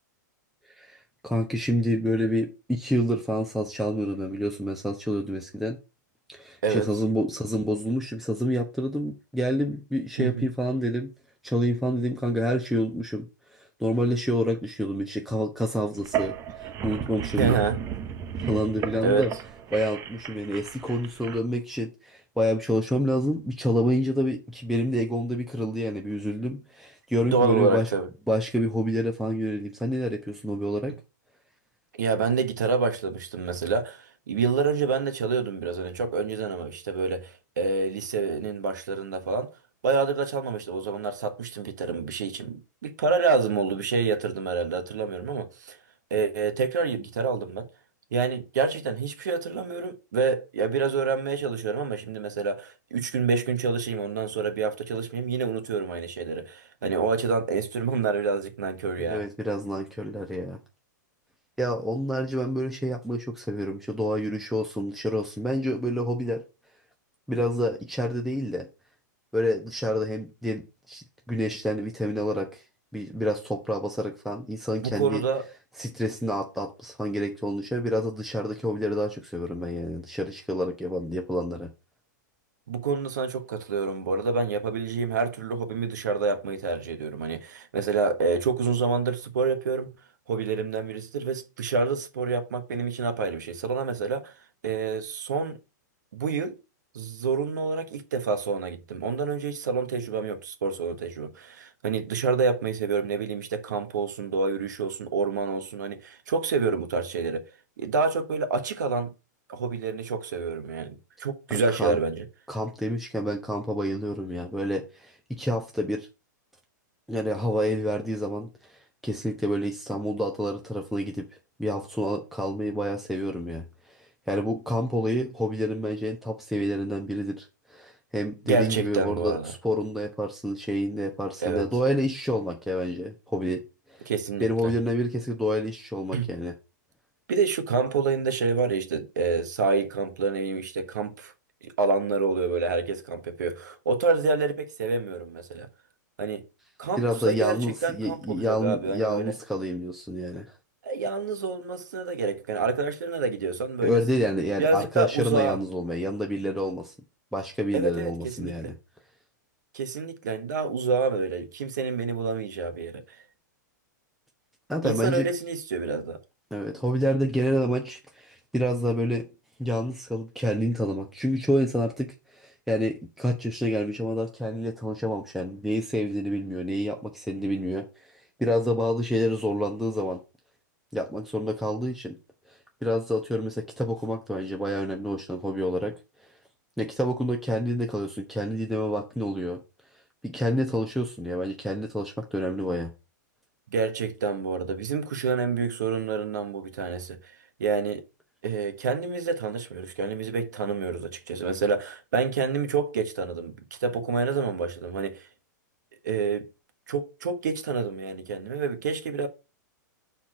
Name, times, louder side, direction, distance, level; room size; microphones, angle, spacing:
voice 1, 1.2-5.8 6.3-11.1 11.4-13.3 13.8-17.6 18.4-19.3 19.7-27.9 28.3-30.9 59.0-60.6 61.6-66.4 67.3-68.7 69.3-72.6 72.9-75.2 75.8-81.7 111.5-112.0 112.5-116.1 117.1-118.5 119.0-121.3 121.6-123.7 124.3-129.4 129.6-133.6 133.9-134.1 134.4-136.5 147.0-150.5 153.8-156.9 157.3-158.7 164.7-165.3 166.5-169.3 169.6-177.9 178.4-180.2 180.9-182.2 182.8-185.9 186.8-189.6 190.2-192.9, equal, ahead, 1.0 m, -28 dB
sound 1, 16.0-21.4, right 9 dB, 30° right, 0.8 m, -33 dB
voice 2, 17.4-17.8 19.0-19.3 27.3-28.1 31.9-39.5 39.8-45.8 46.1-47.7 48.1-59.2 74.8-75.4 82.7-89.9 90.3-94.3 94.6-95.6 96.1-96.6 96.9-107.4 107.8-109.1 109.5-112.2 128.5-129.5 131.4-131.7 134.0-134.7 136.1-136.3 137.3-141.3 141.6-145.7 146.2-146.4 146.8-149.4 150.8-154.0 154.6-155.6 157.7-158.1 158.4-158.7 159.7-163.2 164.8-166.2 193.7-197.3 197.6-198.0 198.4-203.5 203.8-205.3 206.0-206.5 206.9-209.3, right 4 dB, 70° right, 1.4 m, -27 dB
5.7 x 4.3 x 6.3 m
hypercardioid pair, 110°, 10 cm